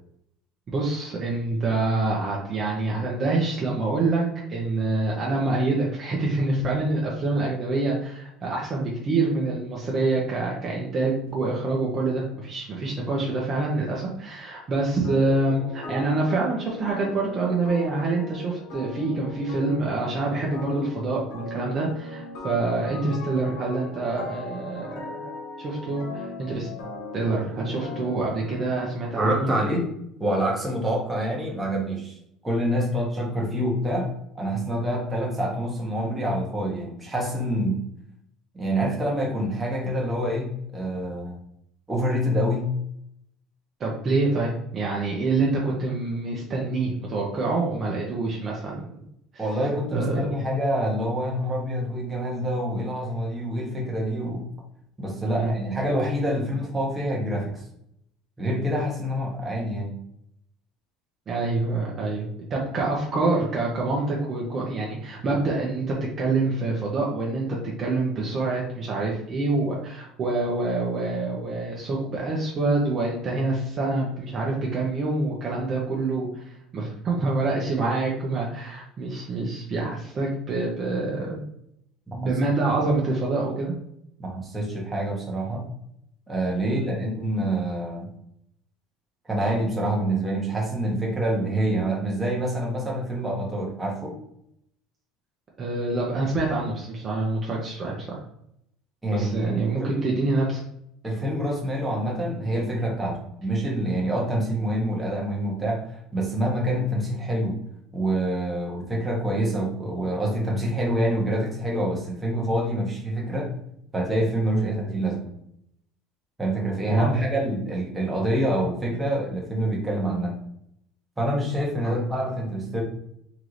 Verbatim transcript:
بص انت هت يعني هتندهش لما اقولك ان انا مؤيدك في حته ان فعلا الافلام الاجنبيه احسن بكتير من المصريه ك... كانتاج واخراج وكل ده، مفيش مفيش نقاش في ده فعلا للاسف. بس آم، يعني انا فعلا شفت حاجات برضو اجنبيه. هل انت شفت في كان في فيلم آه، عشان انا بحب برضو الفضاء والكلام ده، فانترستيلر، هل انت آه، شفته؟ انترستيلر هل شفته قبل كده؟ سمعت اتفرجت عنه؟ عليه، وعلى عكس المتوقع يعني ما عجبنيش. كل الناس تقعد تشكر فيه وبتاع، انا حاسس ان انا ضيعت ثلاث ساعات ونص من عمري على الفاضي. يعني مش حاسس ان، يعني عرفت لما يكون حاجه كده اللي هو ايه، اوفر ريتد قوي. طب ليه؟ طيب يعني ايه اللي انت كنت مستنيه متوقعه وما لقيتوش مثلا؟ والله كنت آه، مستني حاجه اللي هو يا نهار ابيض وايه الجمال ده وايه العظمه دي وايه الفكره دي و... بس لا، مم. يعني الحاجه الوحيده اللي الفيلم اتفوق فيها هي الجرافيكس. غير كده حاسس ان هو عادي يعني. ايوه ايوه. طب كافكار ك... كمنطق وك... يعني مبدأ ان انت بتتكلم في فضاء، وان انت بتتكلم بسرعة مش عارف ايه و... و... و... و... وثقب اسود، وانت هنا السنة مش عارف بكام يوم والكلام ده كله، ما ما فرقش معاك؟ ما مش مش بيحسسك ب... ب... ما حسيت بمدى عظمة الفضاء وكده؟ ما حسيتش بحاجه بصراحه. آه ليه؟ لان آه كان عادي بصراحة بالنسبة لي. مش حاسس إن الفكرة اللي هي مش زي مثلا مثلا فيلم أفاتار، عارفه؟ أه لا، انا سمعت عنه بس مش ما اتفرجتش عليه بصراحه. بس يعني يعني ممكن تديني نبذه. الفيلم راس ماله عامة هي الفكرة بتاعته، مش ال... يعني اه التمثيل مهم والأداء مهم وبتاع. بس مهما كان التمثيل حلو و... والفكرة كويسة و- وقصدي التمثيل حلو يعني والجرافيكس حلوة، بس الفيلم فاضي مفيش فيه فكرة، فهتلاقي الفيلم ملوش أي ثلاثين لازمة. فاهم الفكرة في إيه؟ أهم واو. حاجة ال... ال... القضية أو الفكرة اللي الفيلم بيتكلم عنها. فأنا مش شايف إن ده اتعرف انترستيلر.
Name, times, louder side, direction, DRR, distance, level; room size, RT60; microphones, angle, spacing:
voice 1, 0.7-25.2 25.6-26.7 27.1-29.6 43.8-48.8 49.3-49.5 49.9-50.3 55.3-55.5 61.3-81.4 82.1-83.7 86.6-86.9 95.6-98.2 99.1-100.6 116.9-117.2 121.8-122.0, right 3 dB, 30° right, -3 dB, 0.9 m, -26 dB
sound 1, 15.0-29.7, left 3 dB, 70° left, 1.0 m, -38 dB
voice 2, 29.1-29.8 30.2-32.2 32.4-34.1 34.3-37.8 38.5-41.4 41.9-42.7 49.4-54.4 55.0-57.5 58.4-59.9 82.1-82.3 84.2-85.6 86.3-88.1 89.3-94.2 99.0-100.2 101.0-107.6 107.9-113.5 113.9-115.3 116.4-120.3 121.2-122.8, right 1 dB, 10° right, -2 dB, 1.1 m, -26 dB
3.9 x 3.7 x 3.2 m, 0.73 s
cardioid pair, 155°, 0 cm